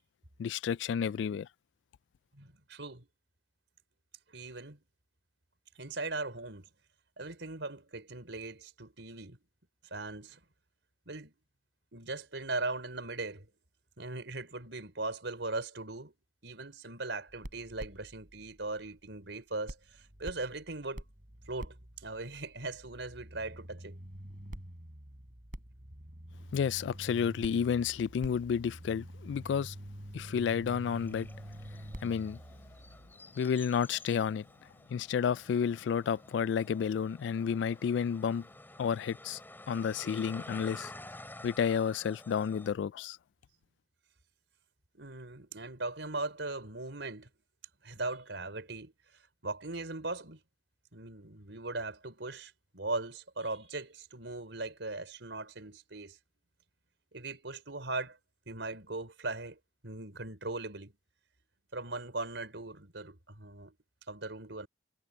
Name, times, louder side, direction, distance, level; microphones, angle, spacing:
voice 1, 0.4-1.5 26.5-29.7 30.1-31.3 32.0-32.4 33.4-34.5 34.9-38.5 38.8-39.4 39.7-40.9 41.4-43.2, left 7 dB, 75° left, 0.3 m, -31 dB
voice 2, 2.3-3.1 4.3-4.8 5.8-6.7 7.2-9.4 9.9-10.4 11.1-11.3 11.9-13.5 14.0-16.1 16.4-21.0 21.5-24.0 45.0-47.3 47.8-48.9 49.4-50.4 50.9-56.2 57.1-58.2 58.5-59.6 59.8-60.9 61.7-63.7 64.1-64.7, right 2 dB, 80° right, 4.4 m, -39 dB
sound 1, 17.3-19.3 19.7-33.1, equal, 50° right, 3.4 m, -47 dB
sound 2, 30.9-42.7, left 1 dB, 10° left, 7.2 m, -51 dB
head